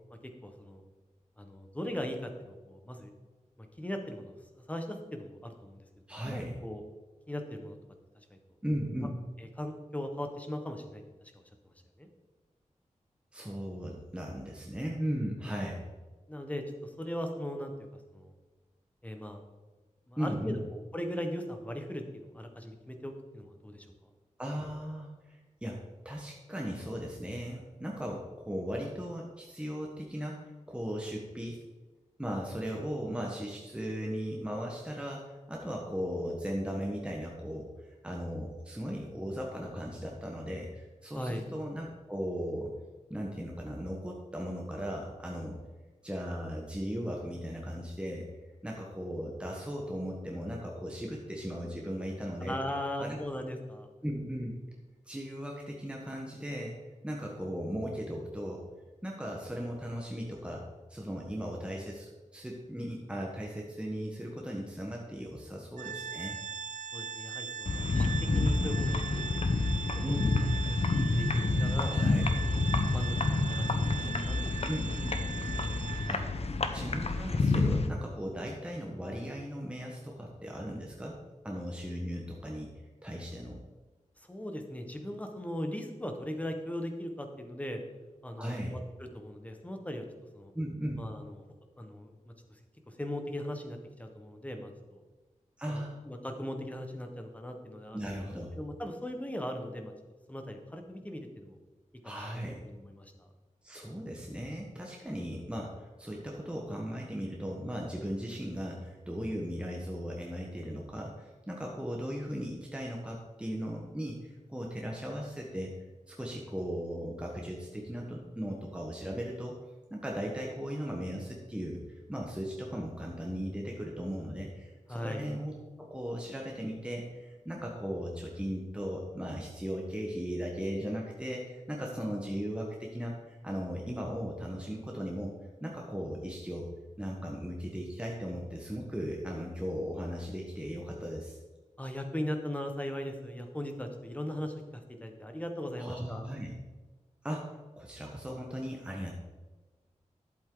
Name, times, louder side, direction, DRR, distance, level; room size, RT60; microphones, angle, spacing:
voice 1, 0.4-0.8 1.4-3.1 3.6-5.8 6.2-6.8 7.3-7.8 8.3-8.4 9.4-11.0 12.0-12.1 16.3-17.7 18.1-18.3 19.0-19.4 20.1-23.9 41.1-41.5 52.4-53.9 66.9-68.0 68.3-69.6 69.9-70.2 71.1-74.7 84.2-87.8 88.2-90.0 90.3-90.5 91.0-91.4 91.8-92.6 92.9-95.0 95.7-98.1 98.5-99.9 100.3-101.6 102.0-103.3 124.9-125.3 141.8-146.3, left 1 dB, 10° left, 4 dB, 1.4 m, -39 dB
voice 2, 6.1-6.5 8.6-9.1 13.3-15.8 20.2-20.6 24.4-31.6 32.2-42.7 43.1-45.6 46.0-48.3 48.6-52.6 53.0-53.2 54.0-54.6 55.0-58.6 59.0-60.6 60.9-66.4 70.0-70.5 71.9-72.3 74.7-75.2 76.1-76.3 76.7-81.2 81.4-82.7 83.0-83.6 88.4-88.7 90.5-91.0 95.6-96.0 97.9-98.5 102.0-102.6 103.6-115.7 116.1-119.6 119.9-121.8 122.1-135.3 135.6-136.7 137.0-141.4 145.8-146.5 147.2-147.5 147.8-149.1, equal, 10° right, -2 dB, 1.3 m, -37 dB
Organ, 65.8-76.4, right 6 dB, 70° right, 0.4 m, -40 dB
sound 1, 67.7-77.9, left 3 dB, 50° left, 0.9 m, -29 dB
11.5 x 8.3 x 3.9 m, 1.3 s
wide cardioid pair, 85°, 13 cm